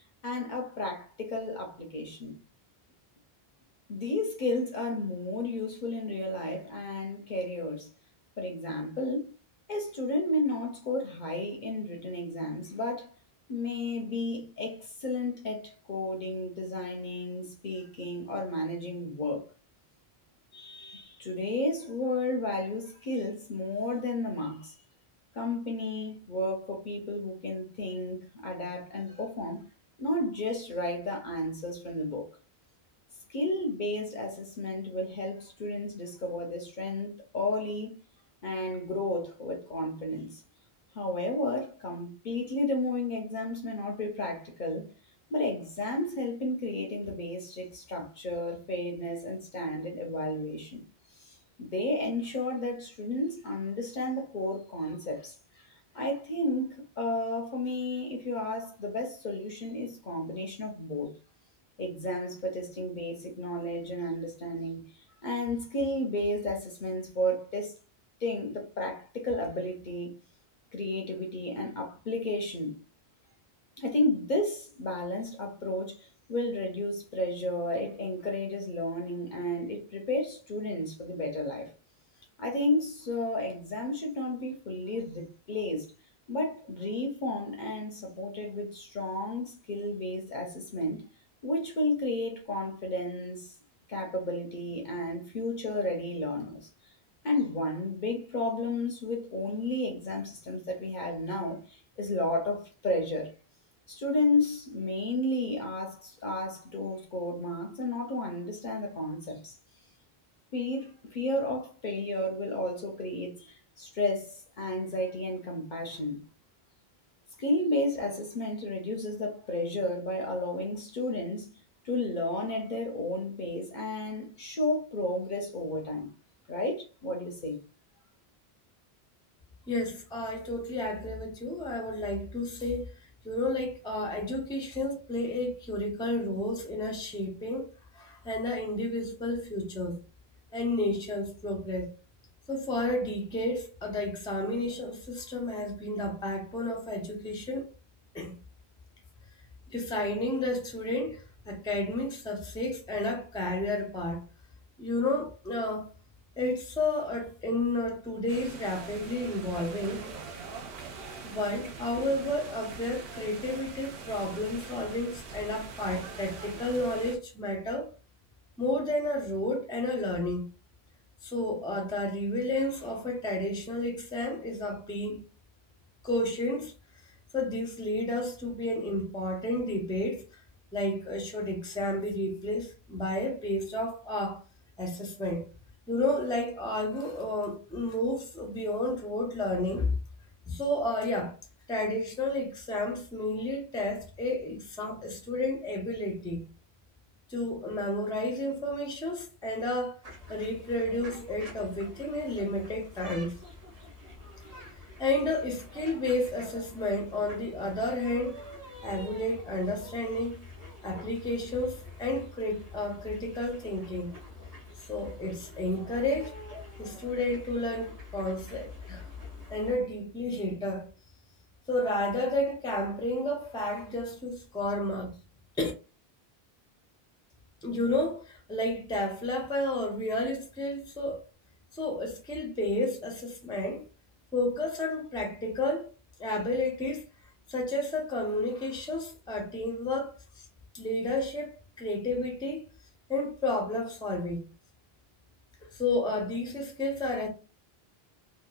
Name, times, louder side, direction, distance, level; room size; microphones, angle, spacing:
voice 1, 0.2-2.3 3.9-7.9 8.4-9.3 9.7-13.1 13.5-19.5 20.5-24.7 25.3-29.7 30.0-32.3 33.3-37.9 38.4-40.4 40.9-44.9 45.3-50.8 51.2-55.3 55.9-61.1 61.8-67.8 68.2-70.1 70.7-72.8 73.8-81.7 82.4-85.9 86.3-91.1 91.4-93.5 93.9-96.7 97.2-103.3 103.9-109.6 110.5-116.2 117.4-121.5 121.8-126.1 126.5-127.6, left 1 dB, 55° left, 0.7 m, -32 dB
voice 2, 129.7-132.9 133.2-140.0 140.5-141.9 142.5-147.7 148.1-148.3 149.7-154.2 154.8-155.9 156.4-160.1 161.2-167.9 168.6-170.5 171.2-175.2 176.0-176.7 177.3-180.2 180.7-184.4 184.8-185.5 185.9-189.9 190.5-191.3 191.7-196.4 197.3-200.0 200.3-203.4 205.0-208.4 208.8-210.4 210.8-214.1 214.9-216.4 216.8-219.1 219.5-220.9 221.7-225.1 225.6-225.7 227.6-231.2 231.7-233.8 234.3-235.9 236.2-237.0 237.5-240.4 240.7-242.6 243.1-244.4 245.7-247.3, left 1 dB, 5° left, 0.5 m, -31 dB
sound 1, 158.3-167.2, right 4 dB, 70° right, 0.8 m, -43 dB
sound 2, 200.0-219.8, left 2 dB, 40° right, 0.9 m, -47 dB
2.8 x 2.2 x 2.3 m
omnidirectional pair, 1.1 m